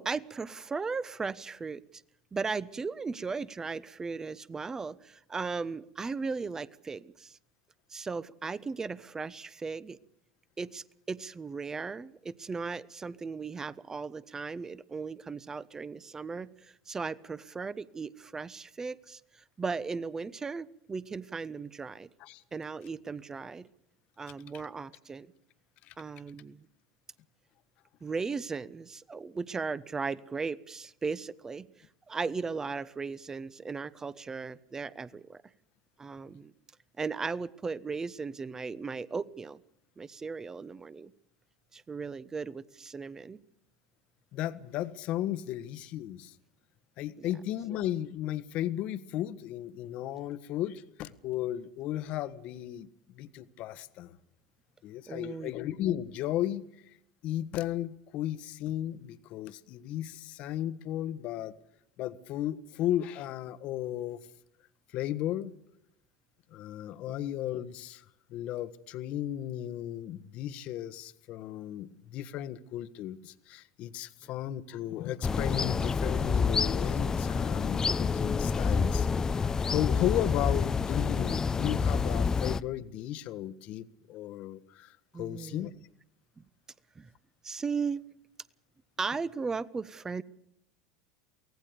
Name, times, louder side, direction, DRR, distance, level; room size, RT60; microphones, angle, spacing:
voice 1, 0.0-2.0 2.3-7.4 7.9-10.0 10.6-22.1 22.5-23.7 24.2-25.3 26.0-26.7 28.0-31.7 32.1-35.4 36.0-36.5 37.0-39.6 40.0-41.1 41.7-43.4 47.2-47.3 55.1-55.5 67.1-67.2 85.1-85.7 86.9-87.1 87.4-88.0 89.0-90.2, right 4 dB, 20° right, 18 dB, 1.1 m, -37 dB
voice 2, 44.3-46.3 47.0-52.9 53.2-54.2 54.8-56.6 57.2-61.5 62.0-64.2 64.9-65.5 66.5-68.0 68.3-85.7, left 12 dB, 50° left, 15 dB, 1.3 m, -35 dB
sound 1, 75.2-82.6, left 5 dB, 20° left, 0.7 m, -28 dB
23.5 x 18.0 x 6.9 m, 0.76 s
figure-of-eight pair, 75°, 3 cm